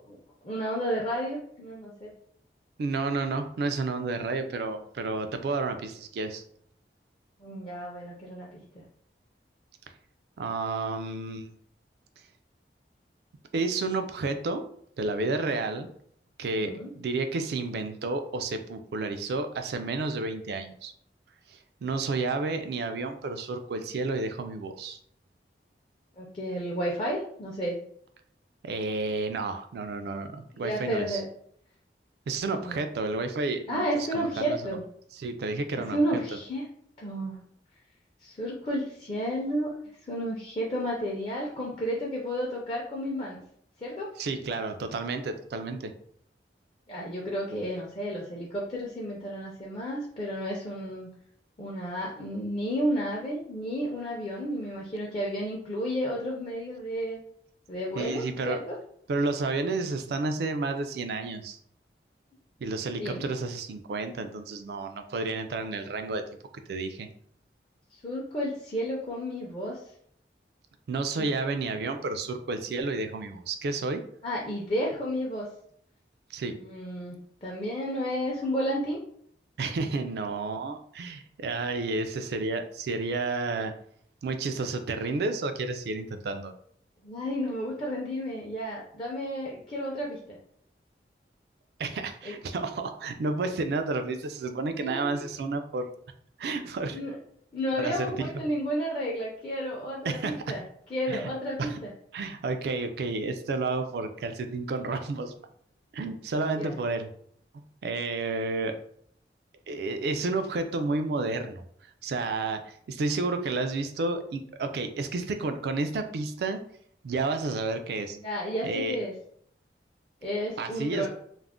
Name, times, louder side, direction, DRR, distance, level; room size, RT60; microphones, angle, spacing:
voice 1, 0.4-2.1 7.4-8.9 16.5-16.9 26.2-27.8 30.5-31.3 32.6-32.8 33.7-34.8 35.7-36.6 37.0-37.4 38.2-39.7 40.1-43.4 43.8-44.1 46.9-51.1 51.6-57.2 57.7-58.8 63.0-63.2 67.9-69.8 71.2-71.3 74.2-75.5 76.5-79.0 87.0-90.4 92.2-92.4 94.8-95.2 96.9-97.2 97.5-100.6 100.9-101.9 106.6-106.8 118.2-119.1 120.2-121.1, equal, 30° left, -3 dB, 0.5 m, -32 dB
voice 2, 2.8-6.4 10.4-11.5 13.5-14.6 15.0-15.9 16.4-20.9 21.5-25.0 28.6-31.2 32.3-34.8 35.2-36.2 44.2-45.9 57.9-58.6 59.1-61.6 62.6-66.2 66.7-67.1 70.9-74.0 76.3-76.5 79.6-83.7 84.2-86.5 91.8-95.9 96.4-97.0 97.8-98.1 100.0-100.4 101.1-101.3 101.6-101.8 102.1-105.3 105.9-107.1 107.5-108.8 109.7-111.6 112.0-116.6 117.0-118.2 118.6-119.0 120.6-121.1, right 3 dB, 65° right, 7 dB, 0.3 m, -31 dB
2.4 x 2.0 x 3.5 m, 0.65 s
head